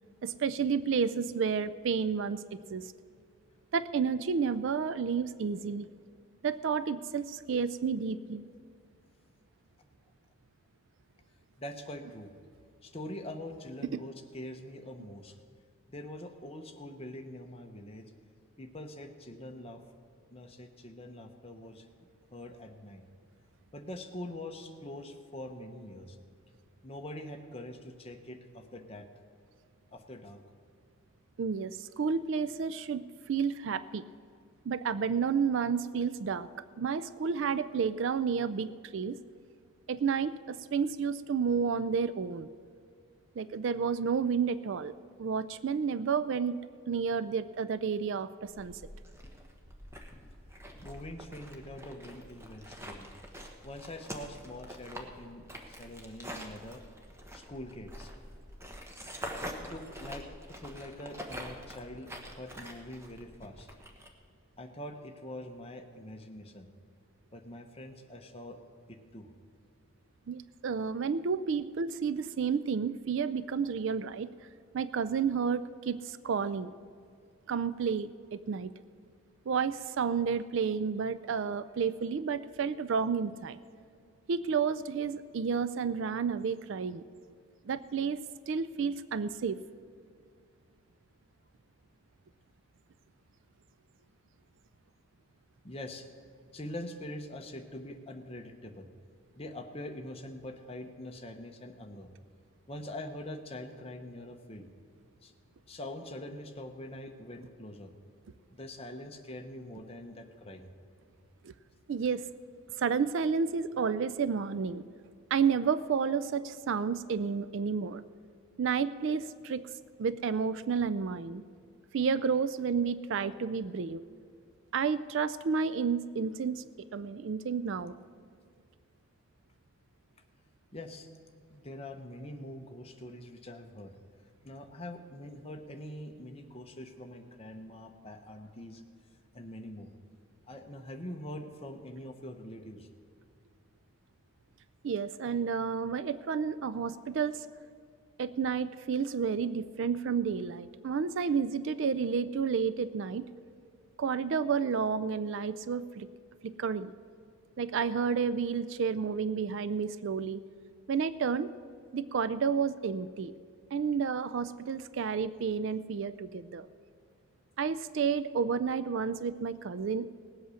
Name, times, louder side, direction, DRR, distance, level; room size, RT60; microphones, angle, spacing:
voice 1, 0.2-2.4 2.7-2.9 3.7-5.9 6.4-8.5 13.9-14.0 31.4-34.0 34.7-36.5 36.8-39.2 39.9-42.5 43.4-44.9 45.2-46.6 46.9-48.8 70.3-74.3 74.7-76.7 77.5-78.7 79.5-83.6 84.3-87.0 87.7-89.6 111.4-111.5 111.9-112.2 112.8-114.8 115.3-118.0 118.6-119.7 120.0-121.4 121.9-124.0 124.7-126.6 126.9-127.9 144.8-147.5 148.2-153.3 154.0-156.1 156.4-156.9 157.6-160.4 160.9-161.5 161.9-163.3 163.7-166.7 167.6-170.1, right 6 dB, 55° right, 15 dB, 0.3 m, -31 dB
voice 2, 11.6-12.3 12.8-15.4 15.9-18.1 18.6-19.8 20.3-21.9 22.3-23.0 23.7-26.2 26.8-29.1 29.9-30.4 50.8-53.1 53.6-56.8 57.3-58.1 59.4-63.7 64.6-66.7 67.3-68.6 68.9-69.3 95.6-96.1 96.5-98.9 99.4-102.1 102.7-104.7 105.2-105.3 105.7-107.9 108.5-110.7 130.7-131.1 131.5-134.0 134.4-138.8 139.3-139.9 140.5-142.9, left 1 dB, 25° left, 5 dB, 0.9 m, -44 dB
sound 1, 48.5-64.1, equal, 10° right, 1.0 m, -46 dB
18.5 x 8.0 x 6.4 m, 2.3 s
head